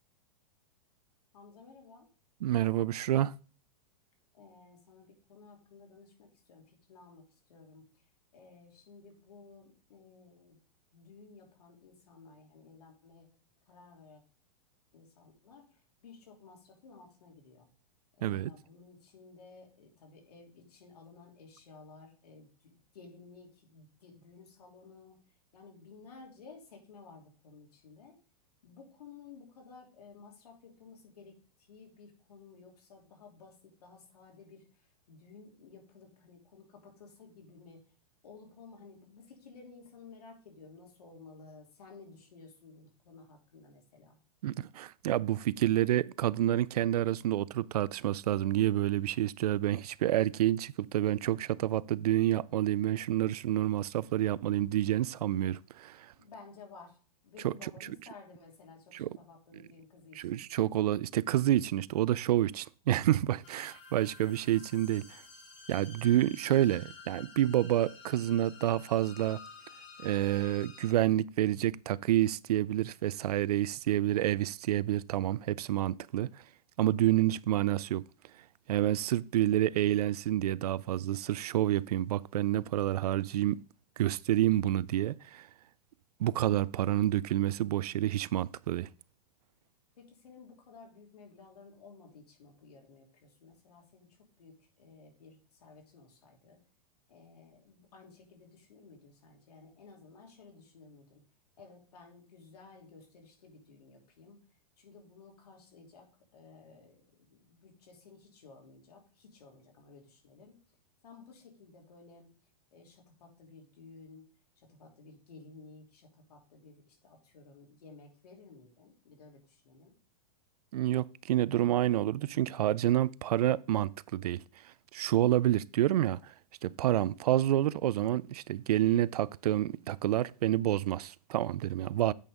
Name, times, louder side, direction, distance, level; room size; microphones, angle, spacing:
voice 1, 1.3-2.1 4.3-10.6 10.9-13.3 13.6-14.2 14.9-17.7 18.2-25.2 25.5-28.2 28.6-37.9 38.2-44.2 56.1-57.0 57.2-60.4 80.0-80.1 89.9-96.6 97.1-101.2 101.6-104.4 104.8-110.6 111.0-112.3 112.7-114.2 114.6-119.9, left 4 dB, 90° left, 3.1 m, -55 dB
voice 2, 2.4-3.3 18.2-18.5 44.4-56.1 57.4-57.5 58.9-59.1 60.2-65.2 65.7-69.4 70.0-76.3 76.8-78.0 78.7-83.6 84.0-85.5 86.2-88.9 120.7-124.4 124.9-126.3 126.6-132.1, right 13 dB, 80° right, 0.4 m, -28 dB
sound 1, 63.4-70.9, left 4 dB, 45° left, 3.5 m, -51 dB
8.4 x 5.2 x 3.6 m
supercardioid pair, 175°, 19 cm